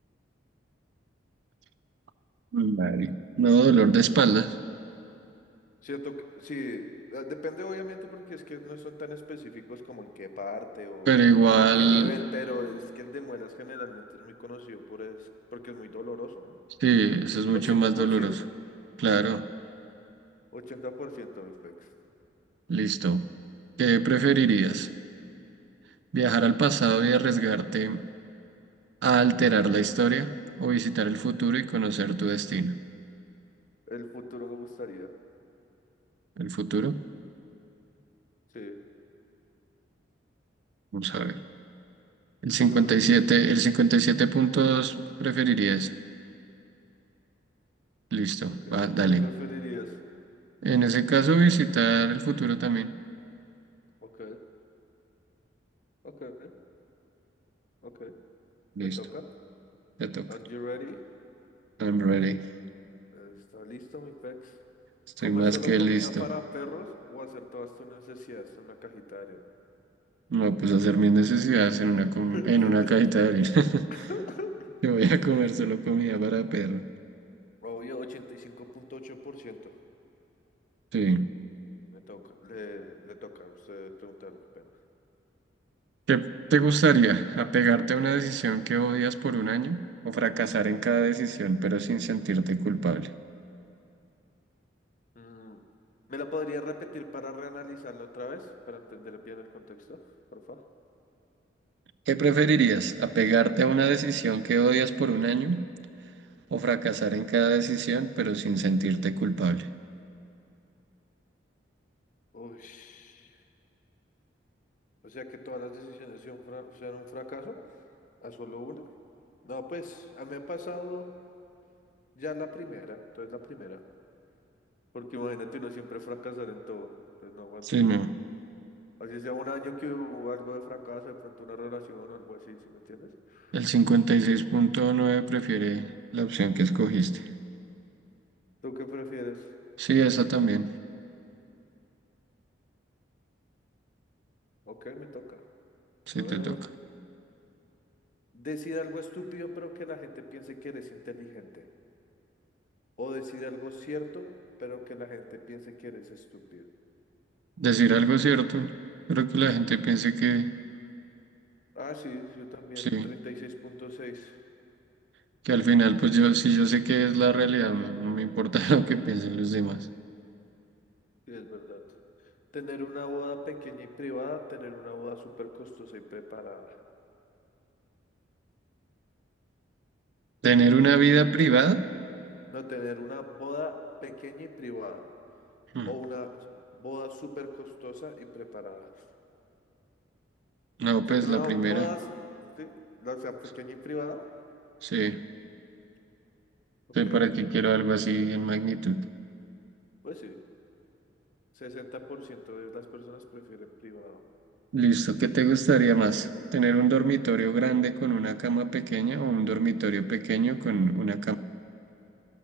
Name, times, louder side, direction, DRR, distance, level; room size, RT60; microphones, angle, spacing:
voice 1, 2.5-4.5 11.1-12.1 16.8-18.3 19.0-19.4 22.7-23.3 23.8-24.9 26.1-28.0 29.0-30.3 30.6-32.8 36.4-37.0 40.9-41.4 42.4-45.9 48.1-49.3 50.6-52.9 58.8-59.0 60.0-60.3 61.8-62.4 65.2-66.3 70.3-73.8 74.8-76.8 80.9-81.3 86.1-93.1 102.1-105.6 106.5-109.7 127.6-128.1 133.5-135.9 136.1-137.2 139.8-140.7 146.1-146.6 157.6-158.7 159.1-160.5 162.8-163.1 165.5-169.9 180.4-181.8 185.7-185.9 190.8-191.9 194.8-195.2 196.9-199.0 204.7-211.4, right 5 dB, 65° right, 15 dB, 0.3 m, -24 dB
voice 2, 5.8-11.2 11.6-16.6 17.5-18.3 20.5-21.9 33.9-35.1 38.5-38.8 42.6-43.2 48.5-50.0 54.0-54.4 56.0-56.5 57.8-58.1 58.8-59.2 60.3-61.0 63.1-64.6 65.2-69.5 72.3-72.9 73.9-74.5 75.3-75.4 77.6-79.7 81.9-84.7 95.2-95.6 96.1-100.0 100.3-100.6 112.3-113.4 115.0-117.6 118.2-118.9 119.4-121.1 122.2-123.8 124.9-126.9 127.2-127.7 129.0-133.5 138.6-139.5 144.7-145.4 146.1-146.6 148.3-151.6 153.0-154.3 154.6-156.2 156.5-156.7 161.8-164.4 171.3-171.8 172.5-176.8 182.5-185.1 185.9-186.3 186.8-188.9 191.1-192.2 192.6-192.7 193.0-194.2 197.0-197.3 200.0-200.4 201.6-204.2, left 2 dB, 40° left, 8 dB, 0.6 m, -39 dB
11.5 x 11.5 x 5.9 m, 2.7 s
head